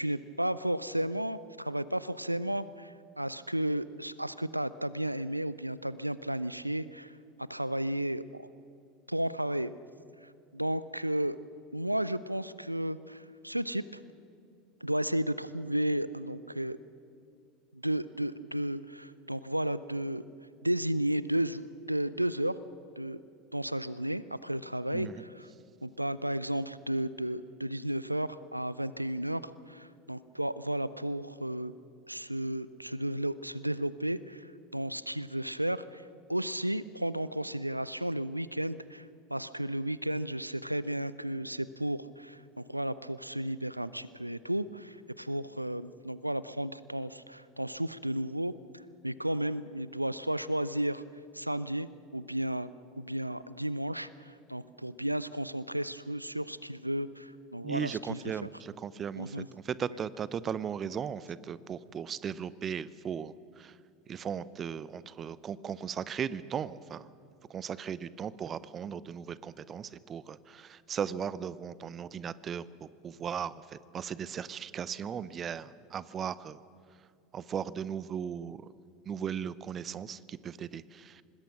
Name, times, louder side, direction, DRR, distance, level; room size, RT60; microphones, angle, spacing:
voice 1, 0.0-8.5 9.1-9.7 10.2-11.4 11.7-14.0 14.8-16.8 17.7-20.2 20.6-22.6 23.0-23.2 23.5-25.5 25.8-31.7 32.1-51.0 51.3-52.7 53.0-58.5 59.2-59.5, right 1 dB, 90° right, 17 dB, 0.5 m, -33 dB
voice 2, 57.6-63.7 64.1-67.1 67.5-72.6 73.0-76.6 77.3-78.7 79.1-81.2, right 8 dB, 30° right, 19 dB, 0.7 m, -37 dB
25.5 x 20.0 x 6.1 m, 2.5 s
figure-of-eight pair, 75°, 0 cm